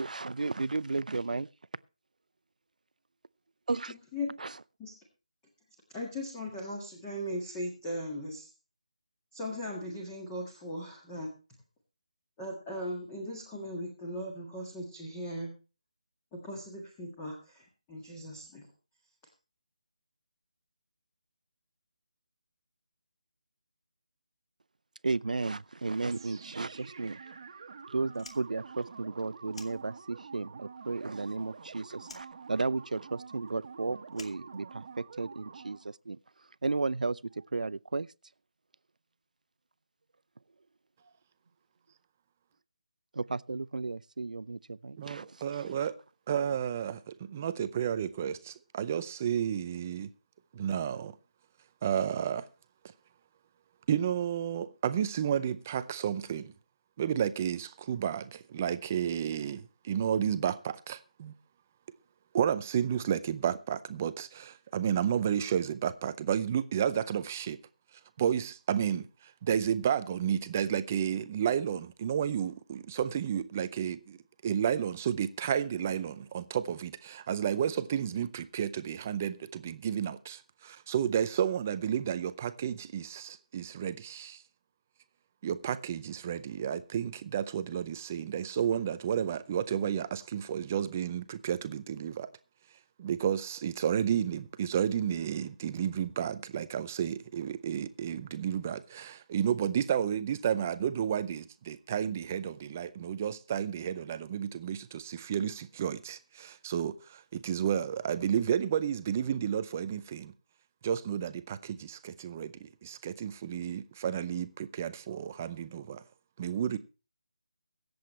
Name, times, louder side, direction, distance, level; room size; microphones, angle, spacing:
voice 1, 0.0-1.5 3.7-3.9 4.4-4.5 25.0-27.2 27.9-36.2 36.6-38.1 43.1-45.7, right 3 dB, 80° right, 0.5 m, -34 dB
voice 2, 3.9-4.4 4.8-5.0 5.9-8.5 9.3-11.3 12.4-15.6 16.3-18.7, left 1 dB, 10° left, 1.8 m, -38 dB
sound 1, 26.1-35.9, right 5 dB, 35° right, 1.5 m, -48 dB
Fire, 28.1-30.4 30.7-31.7 32.0-35.2, left 3 dB, 50° left, 2.3 m, -53 dB
voice 3, 45.0-46.0 46.3-50.1 50.5-51.1 51.8-52.4 53.9-56.5 57.0-61.3 62.3-67.6 68.2-74.2 74.4-84.4 85.4-92.3 93.0-110.3 110.8-116.0 116.4-116.8, right 9 dB, 15° right, 0.5 m, -31 dB
23.5 x 7.9 x 3.1 m
figure-of-eight pair, 175°, 4 cm